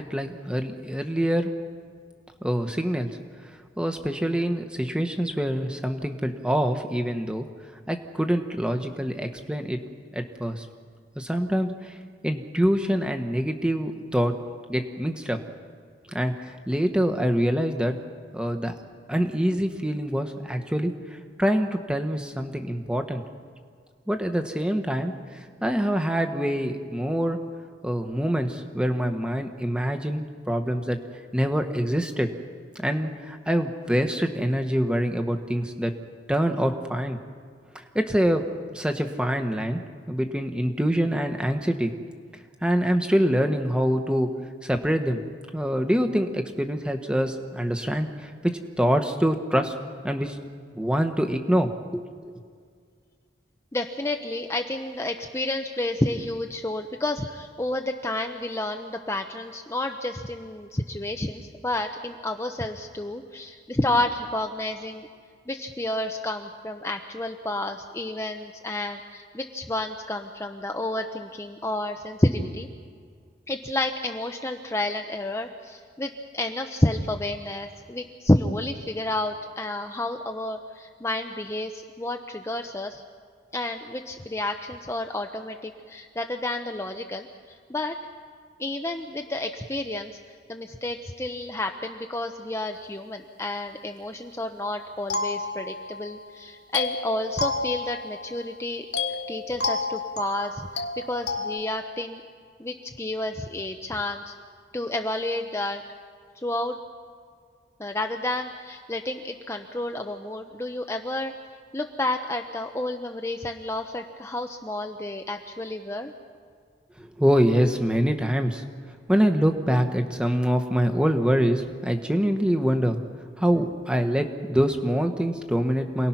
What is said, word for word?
like earl- earlier. Oh, signals. Oh, especially in situations where something felt off, even though I couldn't logically explain it at first. Sometimes intuition and negative thought get mixed up, and later I realized that uh, the uneasy feeling was actually trying to tell me something important. But at the same time, I have had way more uh, moments where my mind imagined problems that never existed, and I wasted energy worrying about things that turn out fine. It's a such a fine line between intuition and anxiety, and I'm still learning how to separate them. Uh, do you think experience helps us understand which thoughts to trust and which one to ignore? Definitely, I think the experience plays a huge role because over the time we learn the patterns not just in situations but in ourselves too. We start recognizing which fears come from actual past events and which ones come from the overthinking or sensitivity. It's like emotional trial and error. With enough self awareness, we slowly figure out uh, how our mind behaves, what triggers us, and which reactions are automatic rather than the logical. But even with the experience, the mistakes still happen because we are human and emotions are not always predictable. I also feel that maturity teaches us to pause because reacting, which give us a chance to evaluate that throughout uh, rather than letting it control our mood. Do you ever look back at the old memories and laugh at how small they actually were? Oh, yes, many times. When I look back at some of my old worries, I genuinely wonder how I let those small things dominate my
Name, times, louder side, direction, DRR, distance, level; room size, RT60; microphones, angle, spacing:
voice 1, 0.0-1.5 2.4-3.1 3.8-7.5 7.9-9.8 10.1-10.6 11.2-11.9 12.2-14.3 14.7-15.4 16.1-17.9 18.3-18.7 19.1-23.2 24.1-25.1 25.6-27.4 27.8-31.0 31.3-32.3 32.7-36.0 36.3-37.2 37.9-39.8 40.1-41.9 42.6-44.3 44.6-45.2 45.5-49.7 50.0-50.4 50.7-52.4 117.0-118.6 119.1-123.0 123.4-126.1, equal, 5° right, 6 dB, 1.3 m, -25 dB
voice 2, 53.7-65.1 65.5-72.7 73.5-83.0 83.5-87.3 87.7-88.0 88.6-90.2 90.5-98.9 99.3-102.2 102.6-104.3 104.7-105.8 106.4-106.8 107.8-111.3 111.7-116.1, left 1 dB, 15° left, 5 dB, 0.8 m, -30 dB
sound 1, 95.1-96.2 96.7-98.5 98.9-101.6, left 4 dB, 70° left, 2.0 m, -30 dB
27.5 x 19.5 x 5.9 m, 2.1 s
head